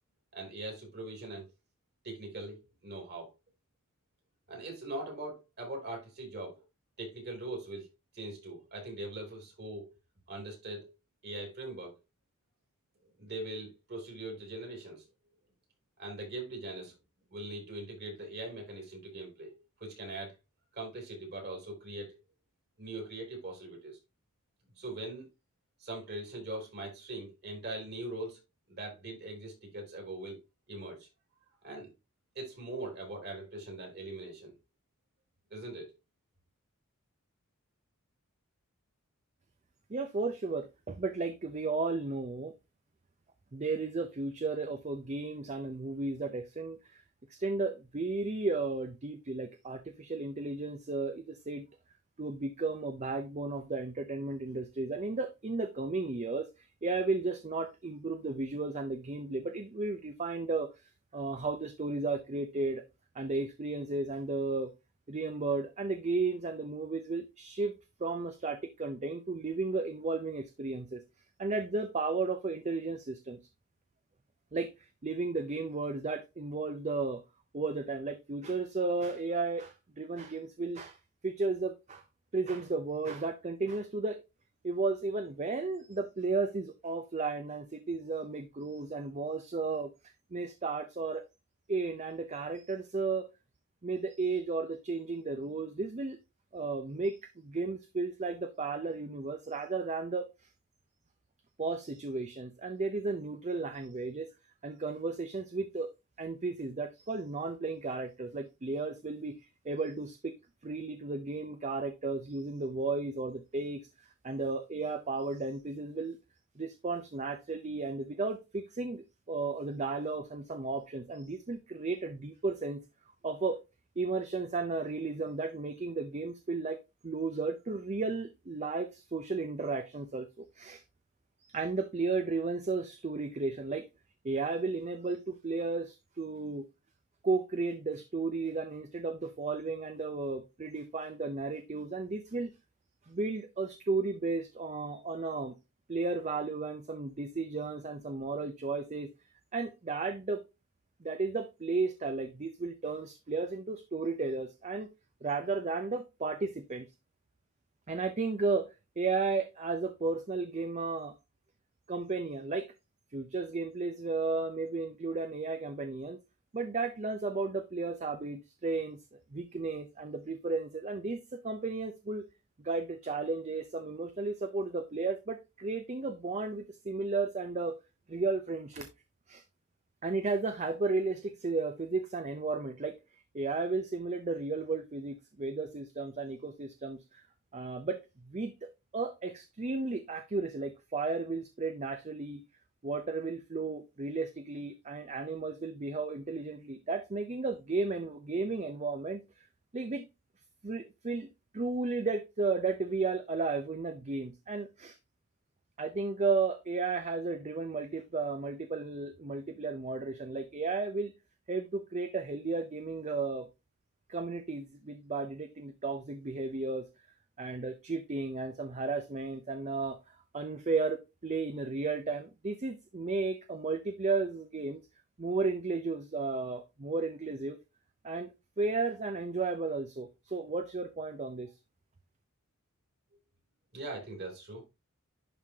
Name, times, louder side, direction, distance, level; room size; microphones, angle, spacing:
voice 1, 0.3-1.5 2.0-3.3 4.5-6.6 7.0-7.9 8.1-9.9 10.3-10.9 11.2-11.9 13.2-15.1 16.0-16.9 17.3-20.3 20.7-22.2 22.8-24.0 24.8-25.3 25.8-28.4 28.7-30.4 30.7-31.1 31.6-31.9 32.3-34.5 35.5-35.9 233.7-234.6, right 2 dB, 50° right, 3.1 m, -41 dB
voice 2, 39.9-42.5 43.5-47.0 47.3-51.6 52.2-56.5 56.8-60.7 61.1-62.8 63.1-64.7 65.1-67.7 68.0-71.0 71.4-73.4 74.5-74.7 75.0-77.2 77.5-81.0 81.2-82.0 82.3-84.2 84.6-89.9 90.3-91.2 91.7-93.3 93.8-96.2 96.5-100.3 101.6-104.3 104.6-105.9 106.2-110.4 110.6-116.2 116.6-122.8 123.2-123.6 124.0-126.8 127.0-130.8 131.5-133.9 134.2-136.6 137.2-142.5 143.1-145.5 145.9-149.1 149.5-150.4 151.0-154.9 155.2-156.9 157.9-158.7 159.0-161.1 161.9-162.7 163.1-166.2 166.5-169.0 169.3-172.2 172.6-177.7 178.1-178.9 179.3-179.4 180.0-183.0 183.3-187.2 187.5-192.4 192.8-199.5 199.7-200.1 200.6-201.3 201.5-205.0 205.8-211.1 211.5-213.5 214.1-216.9 217.4-224.8 225.2-227.6 228.0-228.3 228.6-231.5, right 3 dB, 30° right, 0.5 m, -34 dB
11.0 x 3.7 x 2.8 m
head